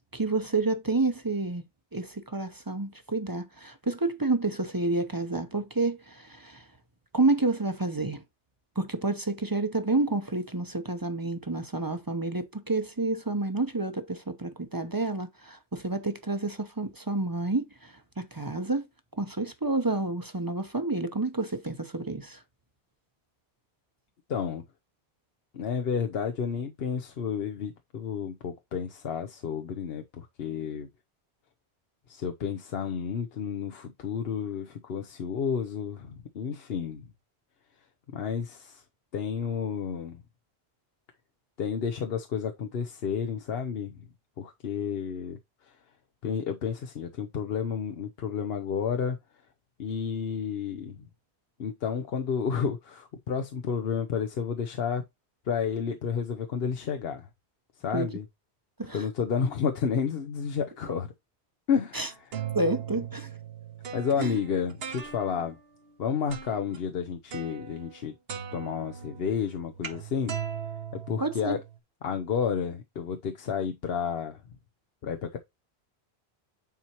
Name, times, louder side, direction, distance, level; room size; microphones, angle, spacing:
voice 1, 0.1-1.6 1.9-6.6 7.1-8.2 8.8-18.9 19.2-22.4 57.9-58.1 58.8-59.1 61.9-62.1 62.5-63.3 64.2-64.4 71.2-71.6, right 2 dB, 25° right, 0.7 m, -29 dB
voice 2, 24.3-24.6 25.5-30.9 32.1-37.0 38.1-38.8 39.1-40.2 41.6-44.1 44.4-45.4 45.7-45.8 46.2-49.2 49.8-51.0 51.6-55.0 55.5-57.3 57.8-58.3 58.9-61.1 61.7-62.4 63.9-65.6 66.0-68.1 68.5-70.4 70.9-71.6 72.0-74.4 75.0-75.4, left 7 dB, 70° left, 1.0 m, -31 dB
sound 1, 62.0-65.6 66.3-66.8 67.3-68.0 68.3-71.8, right 8 dB, 70° right, 1.2 m, -39 dB
9.2 x 4.4 x 3.0 m
omnidirectional pair, 1.1 m